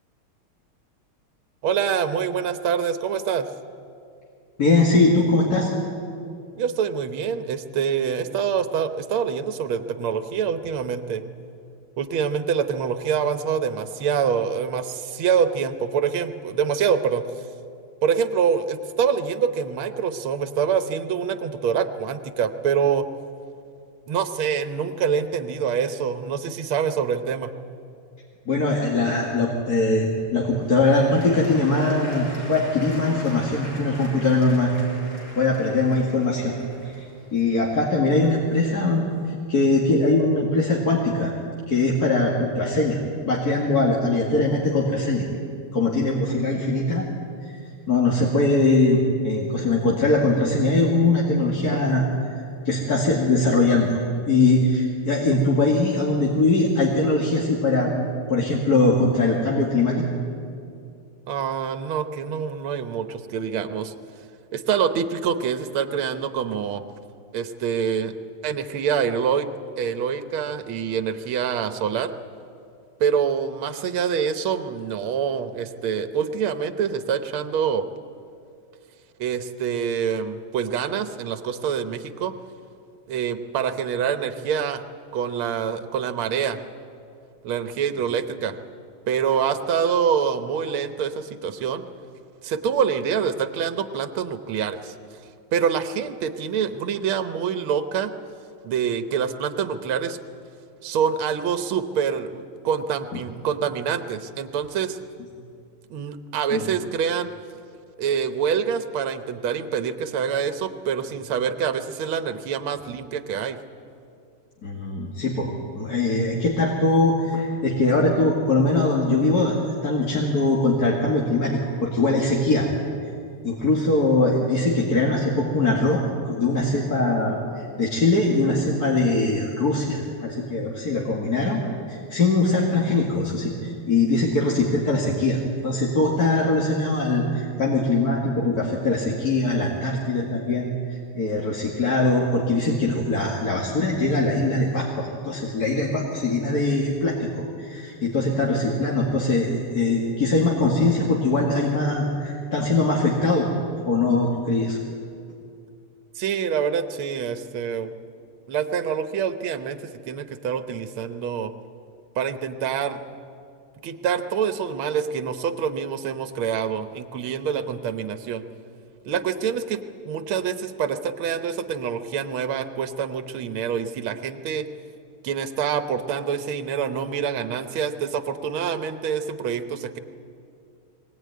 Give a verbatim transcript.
Hola, muy buenas tardes, ¿cómo estás? Bien, sí, ¿tú cómo estás? Yo estoy muy bien. Este, he estado, estado- he estado leyendo sobre tecnología últimamente. Últimamente la tecnología ha avanzado demasiado, demasiado tiempo. Por ejemplo, demasiado, perdón. Por ejemplo, estaba leyendo que Microsoft estaba haciendo una computadora cuántica, pero no sé, nunca le he entendido a eso. No sé si sabes sobre el tema. Bueno, eh, la, la, eh, la computadora cuántica tiene más, puede adquirir más información que una computadora normal, puede perder más información. Y acá también hay una empresa que tiene, hay una empresa cuántica que es para contraseña, va creando ale- aleatoriamente contraseña. Como tiene posibilidad infinita, no, no se puede eh, cosa, encontrar la contraseña. Es una tecnología que se está se- desarrollando. Y ya en tu país, a donde tú vives, hay tecnología así para, por ejemplo, contra el cambio climático. Ah, no, que no, no hay muchos que digamos. Está lo típico que es estar creando como este energía eoloi- eólica y energía solar, pero más allá de eso, no. Este, últimamente se está echando este pues ganas en las costas de México eh, para generar energía con la con la marea, la energía hidroeléctrica, pero ha estado muy lento esa situación. Se tuvo la idea de estar creando plantas nucleares, pero la gente tiene una idea muy loca de que las plantas nucleares son algo súper contampi- contaminantes. Entonces, mm, a veces crean eh, huelgas para intentar impedir que se haga eso, pero sin saber que a veces es la energía más limpia que hay. Mm, sí, pues, hay que estar todo, es que ahora todo, por lo menos donde yo vivo, están luchando contra el cambio climático, porque igual hay sequía. Incluso eh, dice que crearon hace poco un arroz de una cepa de Chile y una cepa de Rusia. Así que Rusia la combinaron sin usar transgénicos, eso sí. Y dice que es resistente a la sequía. Entonces todo está relacionado al cambio climático porque afecta a la sequía, a la Antártida también, eh, reciclado, porque dicen que lo- la, la basura llega a la isla de Pascua. Entonces la isla de Pascua se llena de plástico. Y entonces está reciclando. Entonces eh, quizá hay más conciencia porque igual hay más, están siendo más afectados, ¿o no tú crees eso? Sí, la verdad sí, este, la tecnología últimamente se tiene que estar utilizando para intentar quitar todos esos males que nosotros mismos hemos creado, incluyendo la contaminación. La cuestión es que muchas veces para estar creando esa tecnología nueva cuesta mucho dinero y si la gente, quien está aportando ese dinero no mira ganancias, desafortunadamente ese proyecto se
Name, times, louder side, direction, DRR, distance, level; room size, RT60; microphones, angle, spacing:
voice 1, 1.6-3.5 6.6-11.2 12.0-17.5 18.0-23.1 24.1-27.5 61.3-63.9 64.5-66.9 67.3-68.1 68.4-69.5 69.8-72.1 73.0-77.9 79.2-82.4 83.1-84.8 85.1-86.6 87.4-88.6 89.1-91.8 92.4-95.0 95.5-98.1 98.6-100.2 100.8-105.0 105.9-107.3 108.0-113.6 156.2-157.9 158.5-161.5 162.2-163.0 163.8-168.4 169.0-174.7 175.2-180.0, right 7 dB, 70° right, 10 dB, 1.8 m, -25 dB
voice 2, 4.6-5.7 28.5-34.7 35.3-36.5 36.8-39.1 39.5-41.3 41.7-45.3 45.7-47.1 47.4-47.5 47.9-52.3 52.7-54.0 54.3-60.1 106.5-106.6 114.6-115.5 115.7-122.7 123.4-131.6 131.9-147.3 147.6-153.5 153.8-154.8, left 2 dB, 45° left, -2 dB, 2.5 m, -21 dB
Applause / Crowd, 30.2-39.1 39.7-39.8, left 1 dB, 65° left, 7.3 m, -42 dB
22.5 x 17.5 x 9.4 m, 2.5 s
omnidirectional pair, 2.4 m